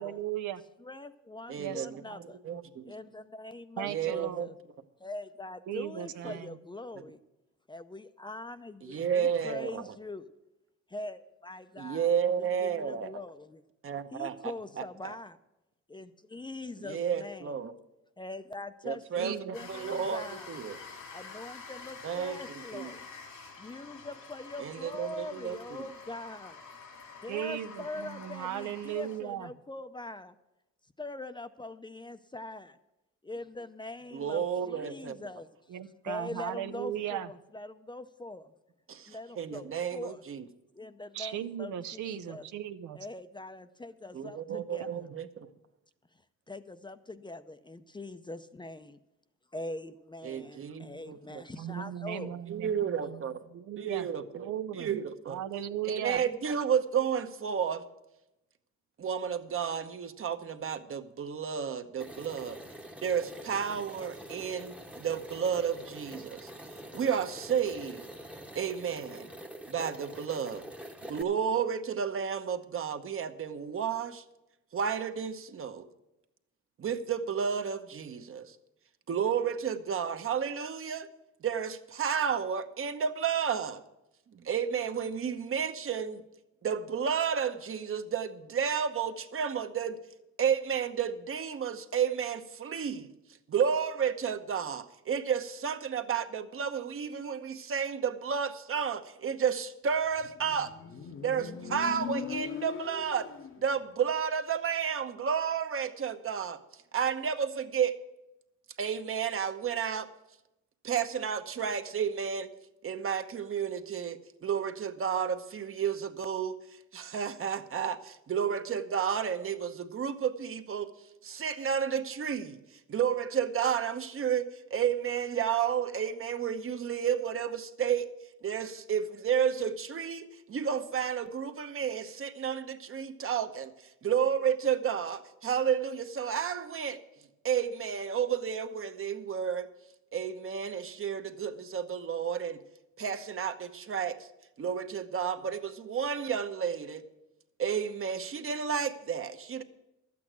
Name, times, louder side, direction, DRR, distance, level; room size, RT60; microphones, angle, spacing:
voice 1, 0.0-0.6 1.6-2.2 3.8-4.5 5.7-6.5 19.1-19.6 27.3-29.5 35.7-37.3 41.1-43.0 44.5-45.1 51.6-52.7 53.1-53.2 53.5-54.1 54.3-54.9 55.3-56.2, right 11 dB, 75° right, 10 dB, 0.7 m, -37 dB
voice 2, 0.8-2.4 2.8-4.5 5.0-7.2 7.7-10.3 10.9-13.6 14.1-15.4 15.9-17.6 18.2-20.5 21.1-23.1 23.6-26.6 27.2-30.3 31.0-32.8 33.2-35.5 36.1-38.5 39.1-40.2 40.7-42.5 42.9-45.1 46.5-49.0 49.5-52.4 53.2-53.4, left 2 dB, 15° left, 10 dB, 0.5 m, -43 dB
voice 3, 1.5-2.0 2.4-2.8 3.9-4.5 6.2-6.3 8.8-9.9 11.8-13.1 13.8-15.1 16.8-17.7 18.8-19.4 19.7-20.8 22.0-22.4 22.7-22.9 24.6-25.6 34.1-35.2 38.9-40.5 44.1-45.5 50.2-51.4 52.5-53.4 53.8-55.4 55.9-57.8 59.0-62.6 63.0-66.5 66.9-68.0 68.5-69.3 69.7-70.7 71.0-74.2 74.7-75.9 76.8-78.5 79.1-81.1 81.4-83.8 84.3-86.2 86.6-90.0 90.4-93.1 93.5-100.7 101.2-103.3 103.6-106.6 106.9-108.0 108.8-110.1 110.8-112.5 112.8-116.6 116.9-120.9 121.2-122.6 122.9-128.1 128.4-133.7 134.0-137.0 137.4-139.7 140.1-142.6 143.0-144.3 144.6-147.0 147.6-149.6, right 7 dB, 45° right, 8 dB, 1.0 m, -31 dB
sound 1, 19.5-29.2, left 5 dB, 85° left, 2.8 m, -48 dB
sound 2, 62.0-71.2, right 1 dB, 5° right, 0.9 m, -45 dB
Motorcycle, 100.2-103.7, left 7 dB, 45° left, 0.9 m, -39 dB
12.0 x 8.5 x 6.1 m, 0.93 s
cardioid pair, 90°, 30 cm